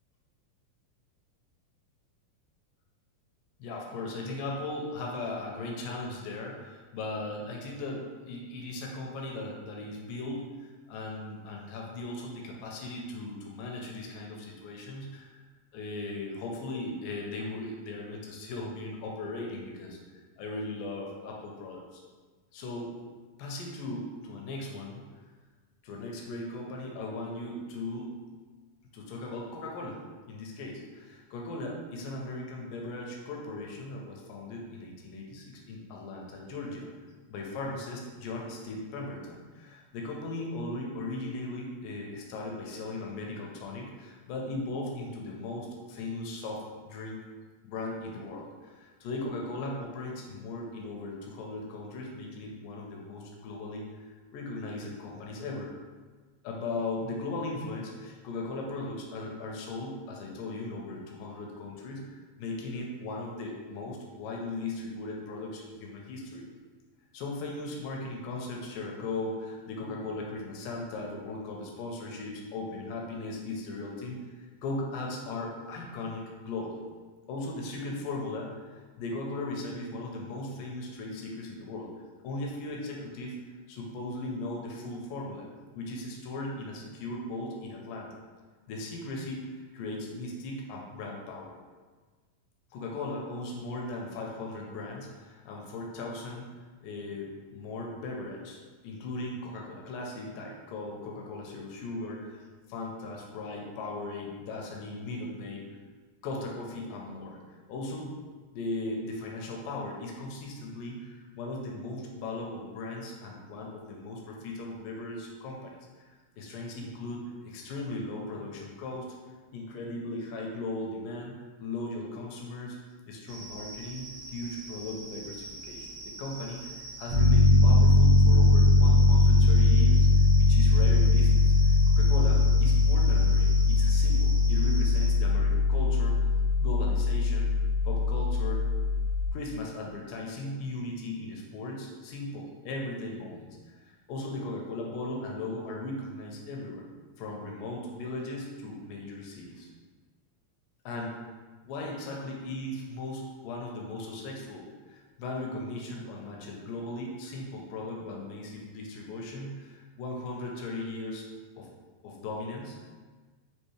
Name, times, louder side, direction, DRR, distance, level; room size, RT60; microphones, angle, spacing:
voice 1, 3.6-15.4 15.7-22.0 22.5-23.0 23.4-25.0 25.8-28.1 28.9-30.0 30.3-36.9 37.3-47.2 47.6-55.7 56.4-66.5 67.1-76.8 77.3-81.9 82.2-83.4 83.7-85.5 85.7-88.1 88.7-91.6 92.7-96.5 96.8-98.6 98.8-102.4 102.7-105.6 106.2-107.4 107.7-108.2 108.5-116.1 116.4-119.1 119.5-122.8 123.1-136.3 136.6-138.6 139.3-146.9 147.2-149.7 150.9-151.3 151.6-161.3 161.6-161.7 162.0-162.9, left 2 dB, 80° left, -1 dB, 2.2 m, -38 dB
sound 1, 123.3-135.1, right 2 dB, 75° right, 1.6 m, -44 dB
Piano, 127.1-139.3, left 3 dB, 90° right, 1.4 m, -21 dB
5.5 x 2.8 x 3.1 m, 1.4 s
omnidirectional pair, 4.1 m